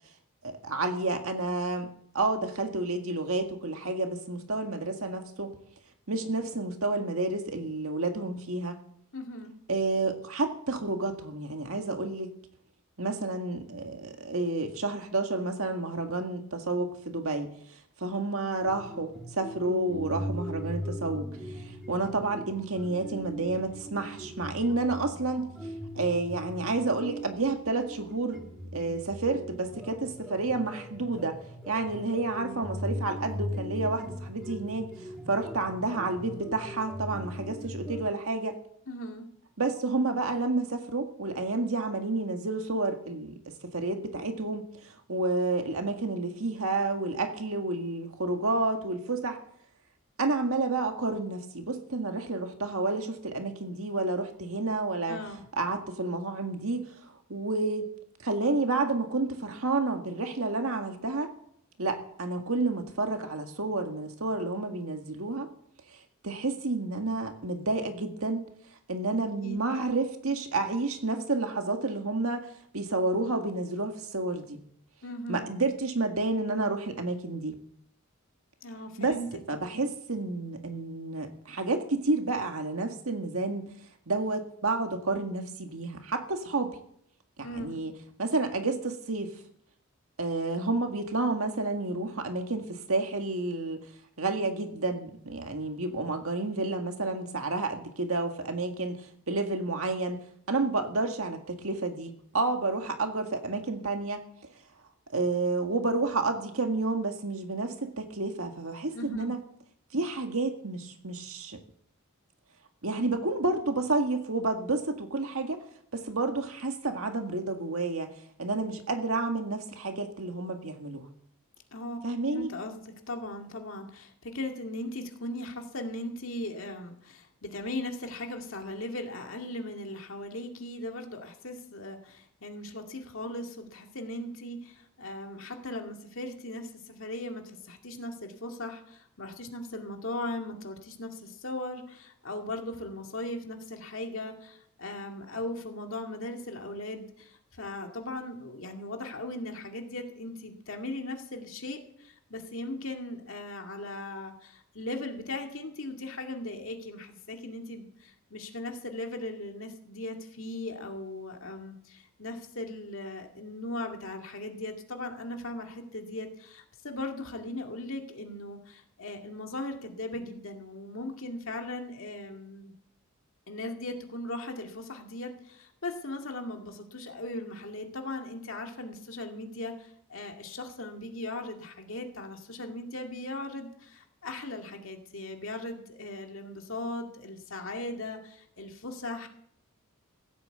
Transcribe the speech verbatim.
آآ عالية، أنا آه دخّلت ولادي لغات وكل حاجة، بس مستوى المدرسة نفسه مش نفس مستوى المدارس اللي ولادهم فيها. اهم. آآ حتى خروجاتهم، يعني عايزة أقول لِك مثلًا آآ في شهر حداشر مثلًا مهرجان التسوق في دبي، فهُم راحوا سافروا وراحوا مهرجان التسوق، وأنا طبعًا إمكانياتي المادية ما تسمحش، مع إن أنا أصلًا آآ يعني عايزة أقول لِك قبليها بثلاث شهور آآ سافرت، بس كانت السفرية محدودة، يعني اللي هي عارفة مصاريف على القد، وكان ليّا واحدة صاحبتي هناك، فرُحت عندها على البيت بتاعها، طبعًا ما حجزتش أوتيل ولا حاجة. اهم. بس هُم بقى لمّا سافروا والأيام دي عمالين ينزّلوا صور ال السفريات بتاعتهم، والأماكن اللي فيها والأكل والخروجات والفُسح، أنا عمّالة بقى أقارن نَفْسي، بُص أنا الرحلة اللي رُحتها ولا شُفت الأماكن دي ولا رُحت هنا ولا آه. قعدت في المطاعم دي، وخلّاني بعد ما كنت فرحانة بالرحلة اللي أنا عملتها، لأ أنا كل ما أتفرّج على صور من الصور اللي هُم بينزّلوها تحسي إن أنا متضايقة جدًا، إن أنا ما أكيد. عرفتش أعيش نفس اللحظات اللي هُم بيصوروها وبينزلوها في الصور دي، ما اهم. قدرتش ماديًا إن أنا أروح الأماكن دي، آه بس فهمتِك. فباحس إن إن حاجات كتير بقى على نفس الميزان دوّة باقعد أقارن نفسي بيها، حتى صحابي، إمم. يعني مثلًا أجازة الصيف آآ هُم بيطلعوا مثلًا يروحوا أماكن في الساحل غالية جدًا، يعني بيبقوا مأجرين فيلا مثلًا سعرها قد كده وفي أماكن بlevel معيّن، أنا ما باقدرش على التكلفة دي، آه باروح أأجر في أماكن تانية آآ وباروح أقضّي كام يوم بس مش بنفس التكلفة، فباحس إن أنا اهم. في حاجات مش مش يعني باكون برضه باصيّف وباتبسط وكل حاجة، بس برضه حاسة بعدم رضا جوايا، إن أنا مش قادرة أعمل نفس الحاجات اللي هُم بيعملوها، آه، فهمت فاهماني؟ قصدِك طبعًا، طبعًا. فكرة إن أنتِ تكوني حاسة إن أنتِ آمم، بتعملي نفس الحاجة بس على level أقل من اللي حواليكِ، ده برضه إحساس آآ، يعني مش لطيف خالص، وبتحسي إن أنتِ آمم، حتى لمّا سافرتِ نفس السفرية ما اتفسحتيش نفس الفُسح، ما رُحتيش نفس المطاعم، ما اتصورتيش نفس الصور، أو برضه في المصايف نفس الحاجة، آمم، أو في موضوع مدارس الأولاد. فطبعًا يعني واضح أوي إن الحاجات ديّة أنتِ بتعملي نفس الشيء، بس يمكن آآ على الlevel بتاعِك أنتِ، ودي حاجة مضايقاكِ، محسساكِ إن أنتِ مش في نفس الlevel اللي الناس ديّة فيه، أو آمم نفس ال النوع بتاع الحاجات ديّة. طبعًا أنا فاهمة الحتّة ديّة، بس برضه خلّيني أقول لِك إنه آآ المظاهر كدابة جدًا، وممكن فعلًا آمم الناس ديّة تكون راحت الفُسح ديّة، بس مثلًا ما اتبسطوش أوي بالمحلات. طبعًا أنتِ عارفة إن السوشيال ميديا آآ الشخص لمّا بييجي يعرض حاجات على السوشيال ميديا بيعرض أحلى الحاجات، يعني بيعرض آآ الانبساط، السعادة، الفُسح.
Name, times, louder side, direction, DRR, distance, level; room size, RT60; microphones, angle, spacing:
voice 1, 0.4-5.6 6.1-8.8 9.7-12.3 13.0-17.5 18.0-25.5 26.0-28.4 28.7-31.4 31.7-38.6 39.6-49.4 50.2-55.2 55.6-56.9 57.3-57.9 58.2-61.3 61.8-65.5 65.9-68.4 68.9-74.6 75.3-77.6 79.0-79.2 79.5-83.7 84.1-86.8 87.4-87.9 88.2-89.3 90.2-93.9 94.2-104.2 105.1-109.4 109.9-111.6 112.8-115.6 115.9-118.1 118.4-121.1 122.0-122.5, right 3 dB, 75° right, 5 dB, 1.9 m, -30 dB
voice 2, 9.1-9.5 24.7-24.9 38.9-39.3 55.1-55.4 69.4-69.6 75.0-75.4 78.6-79.3 87.4-87.8 108.9-109.3 121.7-122.0 122.3-172.7 173.5-189.3, left 1 dB, 65° left, 3 dB, 2.3 m, -38 dB
sound 1, 18.6-38.1, equal, ahead, 1.7 m, -39 dB
15.5 x 8.7 x 7.9 m, 0.68 s
head